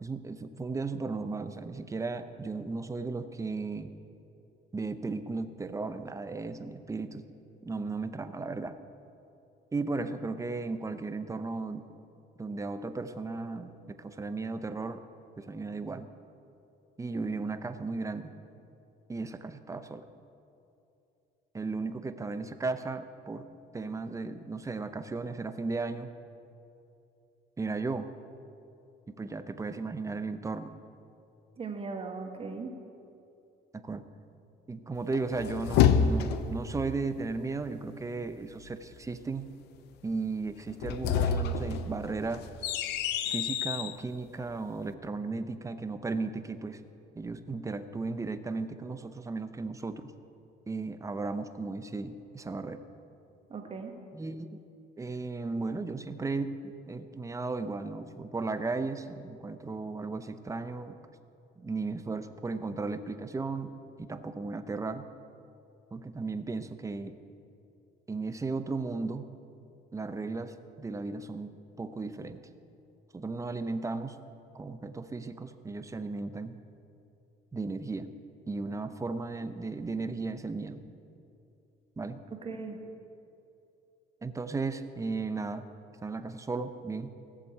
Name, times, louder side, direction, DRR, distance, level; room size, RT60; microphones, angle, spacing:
voice 1, 0.0-3.9 4.7-7.2 7.6-8.8 9.7-11.9 12.4-15.0 15.4-16.1 17.0-18.3 19.1-20.1 21.5-23.5 23.7-26.1 27.6-28.1 29.1-30.7 33.7-34.0 34.7-39.5 40.0-42.4 43.3-46.8 47.1-50.1 50.7-52.8 54.1-54.6 55.0-60.9 61.6-63.7 64.0-65.0 65.9-67.2 68.1-69.3 69.9-71.5 71.8-72.4 73.1-74.2 74.5-76.6 77.5-78.1 78.5-80.8 82.0-82.2 84.2-85.7 86.0-87.1, right 3 dB, 20° right, 10 dB, 0.8 m, -35 dB
voice 2, 31.6-32.7 53.5-53.9 82.3-82.8, right 4 dB, 35° right, 4 dB, 1.8 m, -38 dB
sound 1, 35.1-36.6 40.7-44.0, left 7 dB, 85° left, 0.7 m, -27 dB
17.0 x 7.5 x 8.2 m, 2.7 s
cardioid pair, 110°, 17 cm